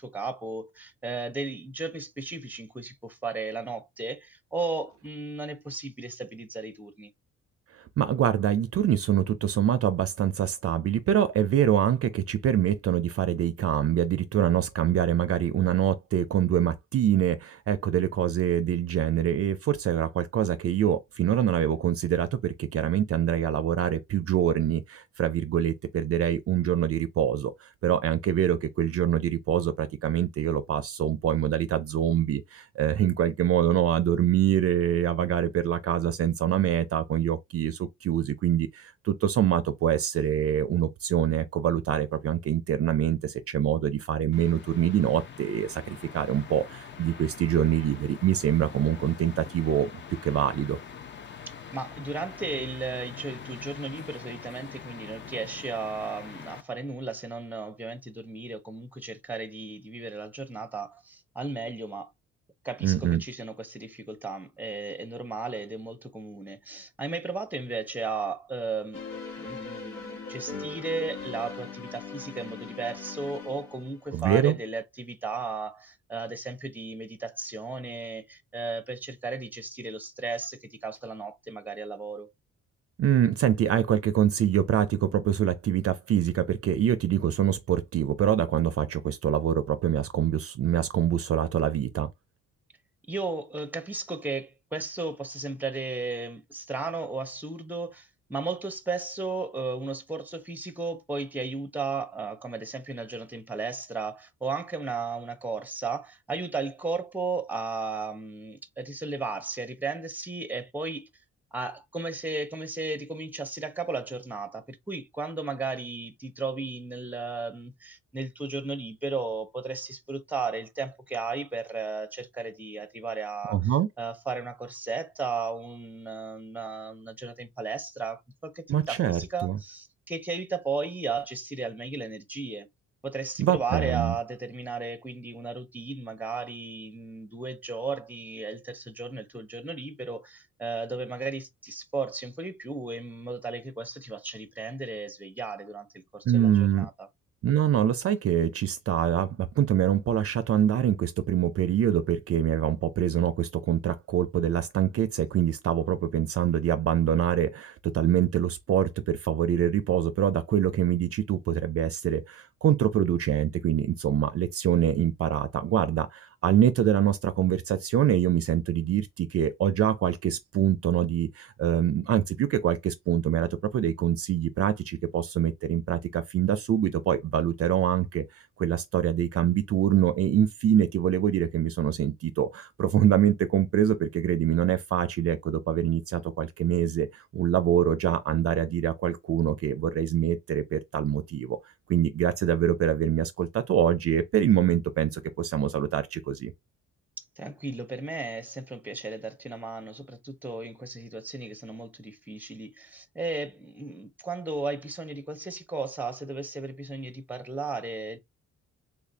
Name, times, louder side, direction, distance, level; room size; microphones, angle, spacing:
voice 1, 0.0-7.1 51.7-62.1 62.6-69.0 69.4-82.3 93.1-111.1 111.5-132.7 133.0-147.1 197.4-208.2, right 3 dB, 5° right, 0.6 m, -35 dB
voice 2, 8.0-49.9 50.2-50.8 62.8-63.2 74.1-74.6 83.0-92.1 123.5-123.9 128.7-129.6 133.4-134.1 146.3-146.9 147.4-173.5 173.7-178.2 178.6-191.6 191.9-196.5, right 10 dB, 50° right, 0.4 m, -25 dB
sound 1, 44.3-56.6, left 7 dB, 40° left, 0.6 m, -44 dB
sound 2, 68.9-74.1, left 5 dB, 80° left, 1.5 m, -40 dB
3.4 x 2.5 x 3.3 m
cardioid pair, 90°, 30 cm